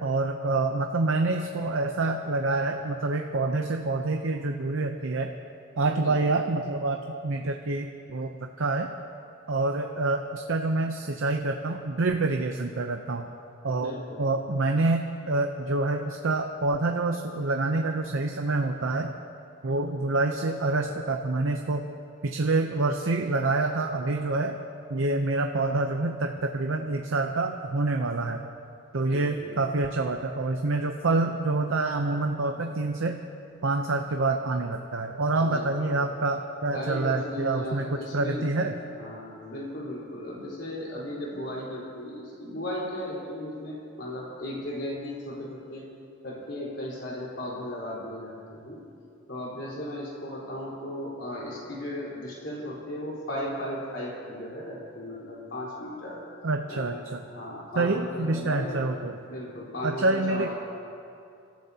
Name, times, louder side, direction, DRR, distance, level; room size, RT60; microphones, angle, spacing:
voice 1, 0.0-5.3 5.8-8.9 9.5-13.3 13.6-19.1 19.6-21.9 22.2-24.6 24.9-28.4 28.9-33.2 33.6-38.7 56.4-57.2 57.7-59.1 59.8-60.5, right 2 dB, 75° right, 4 dB, 0.7 m, -27 dB
voice 2, 6.0-6.4 13.8-14.2 29.1-29.5 35.4-35.9 36.7-38.5 39.0-45.8 46.2-48.8 49.3-56.2 56.7-58.8 59.3-60.6, left 1 dB, 60° left, -5 dB, 4.1 m, -36 dB
29.0 x 14.0 x 2.8 m, 2.5 s
head